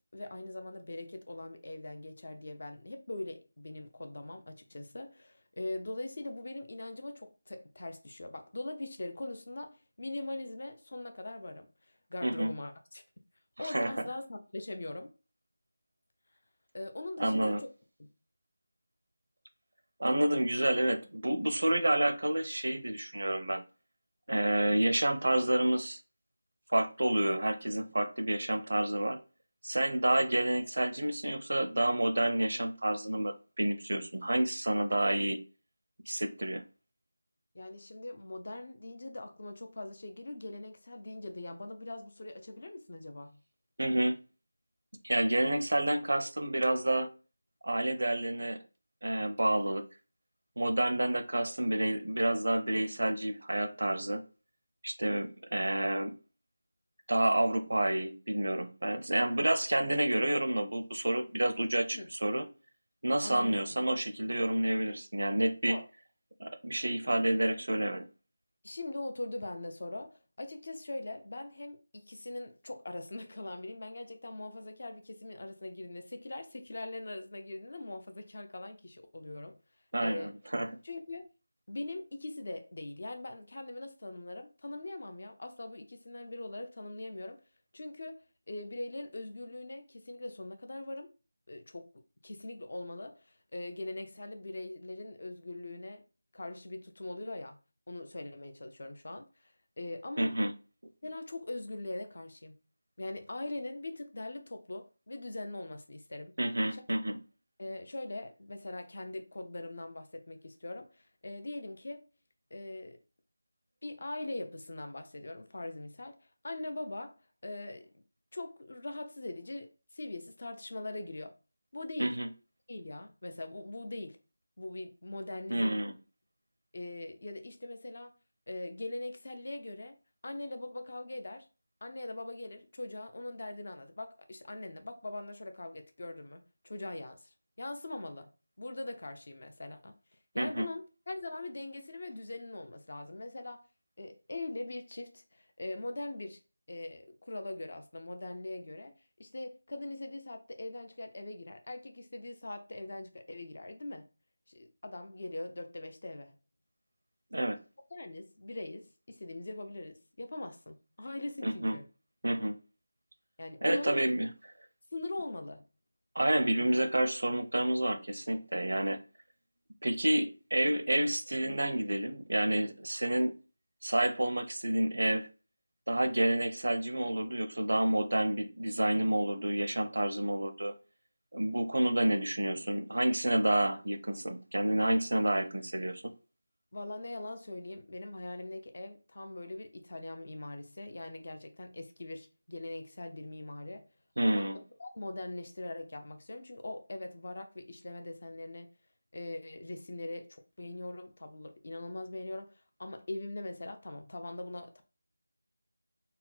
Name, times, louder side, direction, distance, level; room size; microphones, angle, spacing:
voice 1, 0.0-11.7 12.1-13.0 13.6-15.1 16.7-17.7 18.0-18.1 37.5-43.4 61.9-62.1 63.2-63.5 65.7-65.8 68.6-79.5 80.0-80.3 80.8-81.3 81.7-87.4 87.7-88.2 88.5-91.1 91.5-91.9 92.2-93.2 93.5-96.1 96.3-97.6 97.9-99.3 99.8-100.3 101.0-102.5 103.0-106.3 106.7-106.8 107.6-112.1 112.5-113.0 113.8-116.2 116.4-117.2 117.4-118.0 118.3-121.3 121.7-122.1 122.7-124.2 124.6-125.8 126.7-128.1 128.5-129.9 130.2-131.5 131.8-137.3 137.6-138.3 138.6-139.9 140.3-143.6 144.0-146.4 146.7-148.9 149.2-154.1 154.5-156.3 157.9-161.8 163.4-164.1 164.9-165.6 186.7-193.9 194.2-194.5 194.8-198.7 199.1-202.5 202.8-204.8, left 2 dB, 55° left, 0.7 m, -41 dB
voice 2, 12.2-12.5 13.7-13.9 17.2-17.6 20.0-23.6 24.3-26.0 26.7-29.2 29.6-35.4 36.1-36.6 43.8-44.2 45.0-47.1 47.6-48.6 49.0-49.9 50.6-54.2 54.8-56.1 57.1-62.4 63.0-65.8 66.4-68.1 79.9-80.7 100.2-100.5 106.4-107.2 122.0-122.3 125.5-125.9 140.4-140.7 157.3-157.6 161.4-161.8 162.2-162.6 163.6-164.3 166.1-169.0 169.8-173.3 173.8-175.3 175.9-180.7 181.3-186.0 194.2-194.6, right 1 dB, 75° right, 0.6 m, -29 dB
4.1 x 2.1 x 4.0 m
figure-of-eight pair, 170°, 0 cm